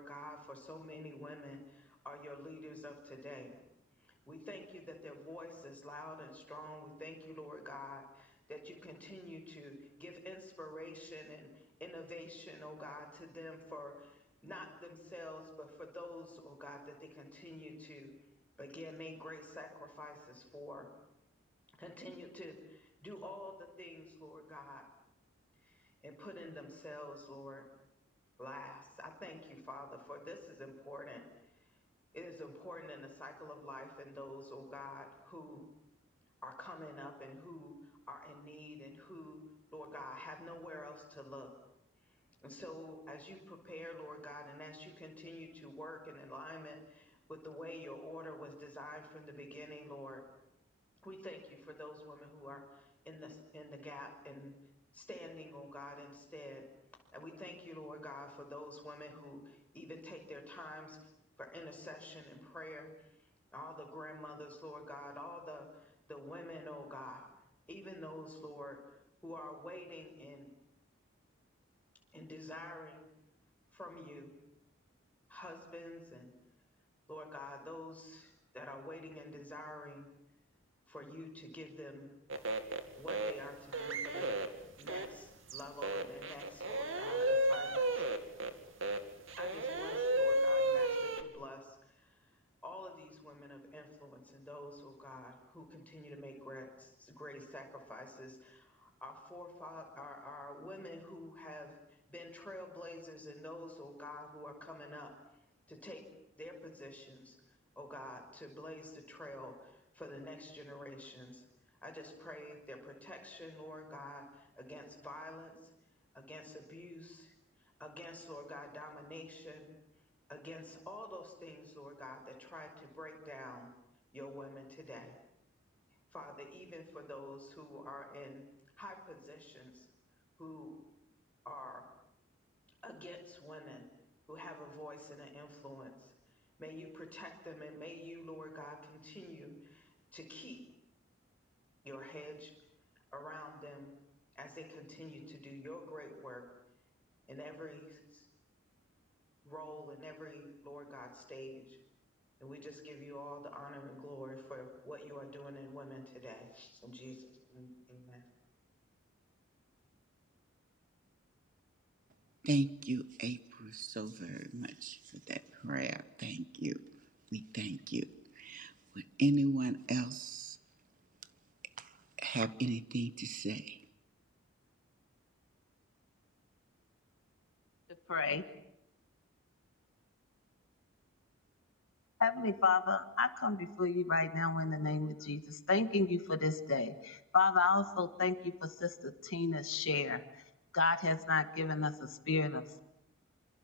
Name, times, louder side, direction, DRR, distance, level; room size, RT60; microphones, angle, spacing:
voice 1, 0.0-3.6 4.0-18.1 18.6-20.9 21.8-24.9 25.6-27.6 28.4-31.3 32.1-35.6 36.4-41.5 42.1-42.2 42.4-50.2 51.0-54.6 54.9-56.7 57.1-61.0 61.4-67.3 67.7-68.8 69.2-70.5 72.1-73.1 73.7-74.3 75.3-76.3 77.1-80.1 80.9-82.1 83.0-88.1 89.4-92.3 92.6-105.1 105.7-107.3 107.8-111.4 111.8-115.7 116.1-117.3 117.6-119.7 120.3-123.7 124.1-125.2 126.1-128.5 128.8-129.9 130.4-130.8 131.4-131.9 132.8-133.9 134.3-136.1 136.6-140.6 141.8-142.5 143.1-143.9 144.3-146.5 147.3-148.3 149.4-151.8 152.4-158.3, left 1 dB, 5° left, 2 dB, 5.9 m, -49 dB
sound 1, 82.3-82.8 83.1-83.3 83.7-84.5 84.8-85.1 85.5-88.5 88.8-89.0 89.3-91.2, right 1 dB, 75° right, 2.6 m, -33 dB
voice 2, 162.4-165.0 165.3-166.8 167.3-168.1 168.4-170.6 171.8-171.9 172.2-173.8, right 2 dB, 40° right, 15 dB, 1.0 m, -36 dB
voice 3, 178.1-178.4 182.2-185.4 185.7-190.2 190.7-192.8, left 4 dB, 75° left, 10 dB, 1.7 m, -31 dB
27.5 x 27.0 x 7.8 m, 0.79 s
head